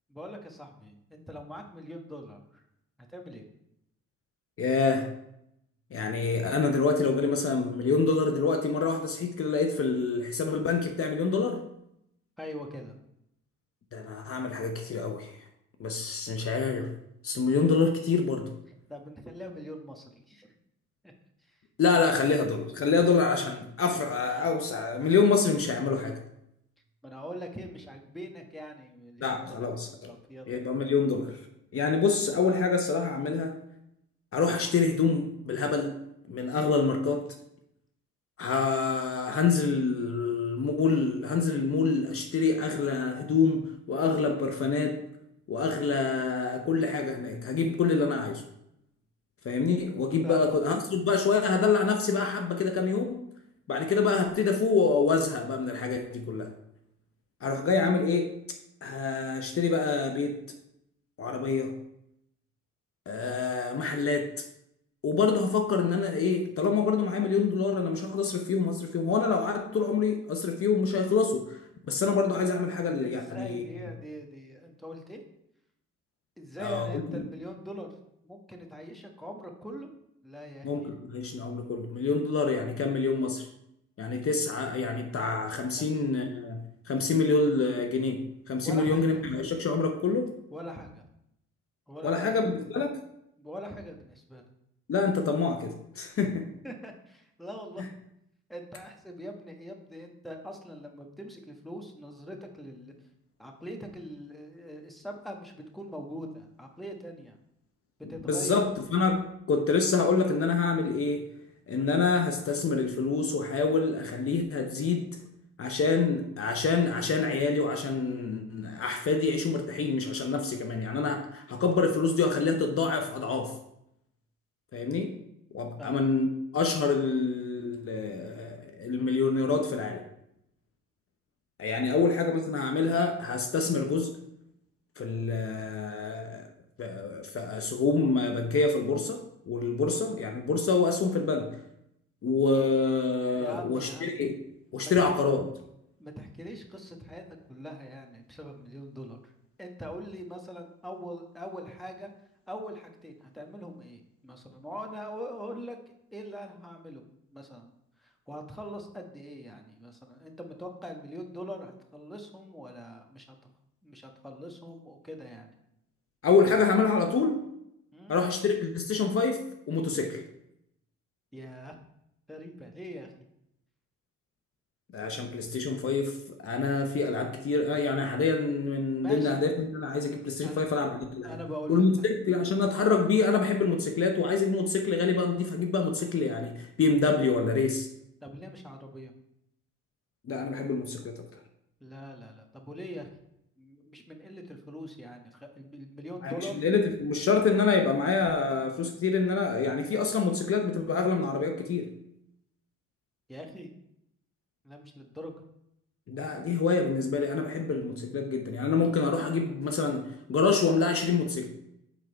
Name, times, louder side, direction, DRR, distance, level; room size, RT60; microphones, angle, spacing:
voice 1, 0.1-2.6 3.0-3.5 12.4-12.9 18.9-20.6 21.0-21.1 21.5-21.6 27.0-29.7 30.1-30.5 50.2-50.6 73.0-75.2 76.4-77.9 78.2-79.9 80.2-80.9 85.8-86.0 88.6-89.2 90.5-91.0 91.9-92.3 93.4-94.5 96.2-96.3 96.6-97.9 98.5-102.9 103.4-107.4 108.0-108.6 125.8-126.0 131.8-131.9 143.3-144.2 144.8-145.1 146.0-149.3 149.6-152.1 152.5-155.8 156.1-157.0 157.3-157.7 158.0-163.4 163.8-165.5 167.9-168.2 171.3-171.8 172.3-173.1 175.1-175.2 178.9-179.5 180.4-180.6 181.2-181.8 188.2-189.1 191.8-193.1 193.6-196.6 203.3-203.7 204.6-205.3, equal, ahead, 2 dB, 1.2 m, -42 dB
voice 2, 4.6-5.1 5.9-11.6 13.9-15.3 15.8-16.9 17.2-18.5 21.8-26.2 29.2-30.1 30.5-31.4 31.7-33.5 34.3-35.9 36.3-37.3 38.4-45.0 45.5-48.4 49.4-53.2 53.7-56.5 57.4-58.3 58.8-60.4 61.2-61.7 63.1-64.3 65.0-71.6 71.8-73.6 76.6-77.2 80.6-83.5 84.0-86.6 86.9-90.3 92.0-93.0 94.9-96.4 97.8-97.9 108.3-111.2 111.7-115.1 115.6-123.5 124.7-125.1 125.5-126.3 126.5-130.0 131.6-134.1 135.0-136.5 136.8-141.6 142.2-144.4 144.7-145.5 166.2-167.4 168.1-170.2 174.9-176.2 176.4-181.3 181.7-187.9 190.3-191.2 196.2-201.9 206.1-211.5, left 4 dB, 50° left, 5 dB, 0.9 m, -27 dB
8.2 x 3.8 x 4.6 m, 0.76 s
cardioid pair, 90°, 30 cm